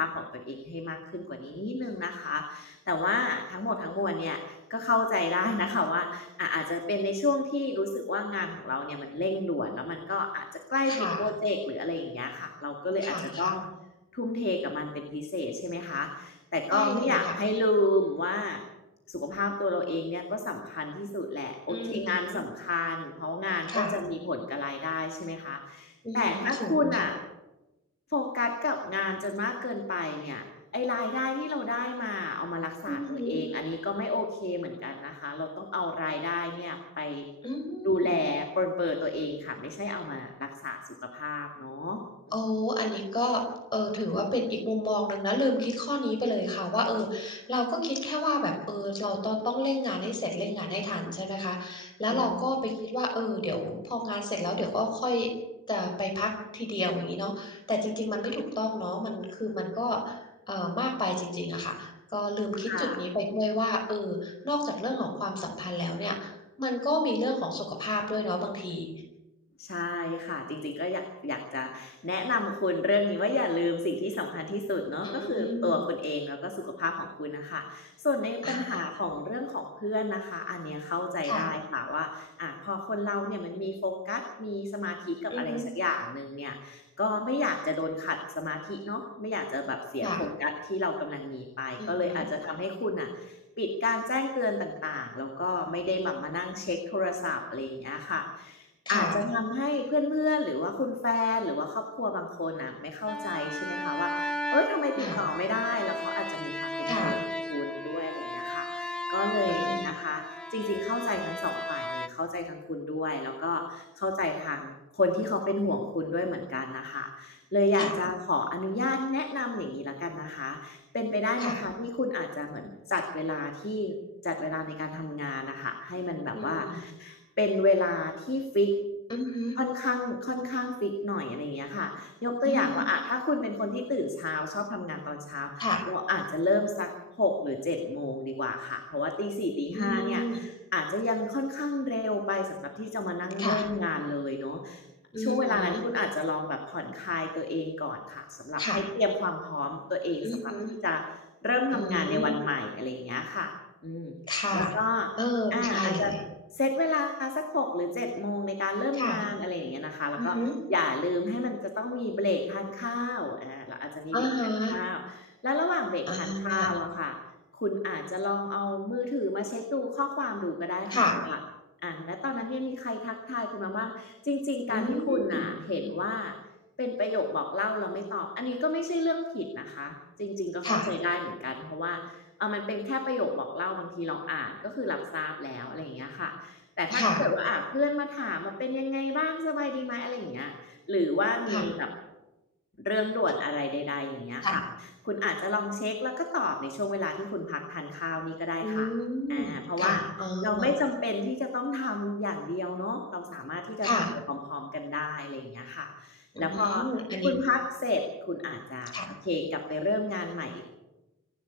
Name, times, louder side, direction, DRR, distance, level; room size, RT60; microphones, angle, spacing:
voice 1, 0.0-13.6 14.1-18.6 19.1-27.2 28.1-30.4 30.7-37.2 37.8-40.8 41.1-42.0 42.3-42.5 52.1-52.4 62.6-63.0 69.6-107.2 107.5-124.0 124.2-128.7 129.6-144.8 145.2-150.5 150.8-153.5 153.8-154.1 154.5-155.1 155.5-156.1 156.5-160.4 160.7-167.2 167.5-171.4 171.8-176.3 176.8-191.9 192.8-194.6 195.0-198.9 199.3-200.0 200.4-206.9 207.2-208.9 209.2-210.6, left 3 dB, 45° left, 4 dB, 2.1 m, -30 dB
voice 2, 10.9-11.2 13.0-13.5 16.7-17.3 21.7-22.4 23.7-24.0 26.0-27.0 32.8-33.4 37.4-38.1 42.3-43.4 43.7-55.3 55.7-68.9 75.0-75.8 78.4-78.8 81.2-81.5 85.3-85.7 90.0-90.2 91.8-92.2 98.9-99.2 105.0-105.2 106.9-107.2 109.5-109.8 117.8-118.0 121.4-121.6 126.3-126.8 129.1-129.6 132.4-132.8 135.6-135.8 139.7-140.4 143.4-143.6 145.1-145.8 148.6-148.9 150.2-150.7 151.7-152.4 154.3-154.7 155.2-156.1 159.0-159.2 160.2-160.5 164.1-164.8 166.1-166.7 170.9-171.2 174.7-175.5 180.6-180.9 186.9-187.3 191.5-191.6 194.4-194.6 198.6-200.7 203.8-204.1 206.3-207.3 208.9-209.1, left 1 dB, 20° left, 3 dB, 4.9 m, -30 dB
sound 1, 103.1-112.1, left 1 dB, 5° left, 0.7 m, -35 dB
27.0 x 11.5 x 8.4 m, 0.96 s
head